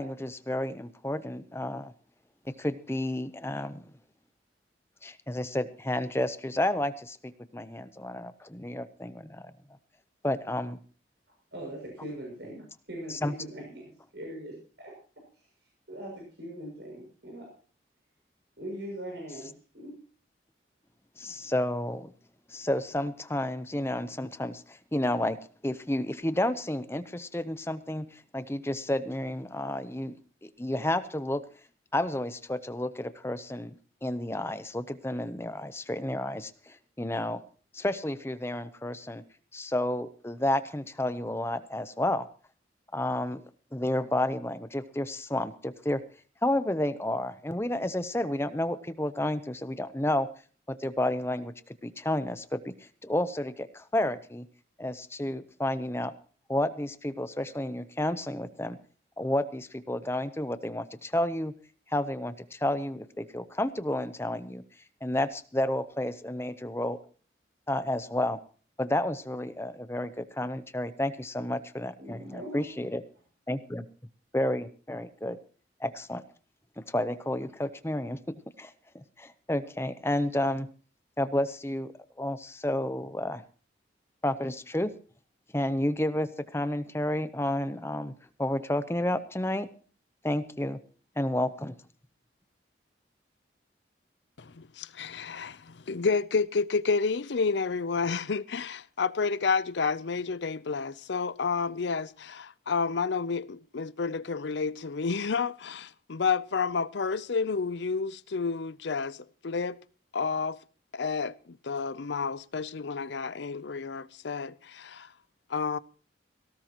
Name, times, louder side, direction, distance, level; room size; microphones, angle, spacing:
voice 1, 0.0-1.9 2.5-3.8 5.0-9.5 10.2-10.8 13.1-13.3 21.2-22.1 22.5-30.2 30.4-31.4 31.9-33.7 34.0-37.4 37.7-39.2 39.5-42.3 42.9-43.4 43.7-46.0 46.4-50.3 50.7-52.7 53.0-54.5 54.8-56.1 56.5-58.8 59.2-61.5 61.9-64.6 65.0-67.0 67.7-68.4 68.8-73.0 73.5-73.8 74.3-75.4 75.8-76.2 76.8-80.7 81.2-81.9 82.2-83.4 84.2-84.9 85.5-88.1 88.4-89.7 90.2-90.8 91.2-91.8, left 1 dB, 15° left, 0.7 m, -31 dB
voice 2, 11.5-14.9 15.3-15.5 15.9-17.5 18.6-20.0 72.0-72.9, right 1 dB, 70° right, 6.8 m, -41 dB
voice 3, 94.4-109.2 109.4-109.8 110.1-110.6 110.9-115.1 115.5-115.8, left 5 dB, 75° left, 0.6 m, -30 dB
18.0 x 17.5 x 3.0 m
head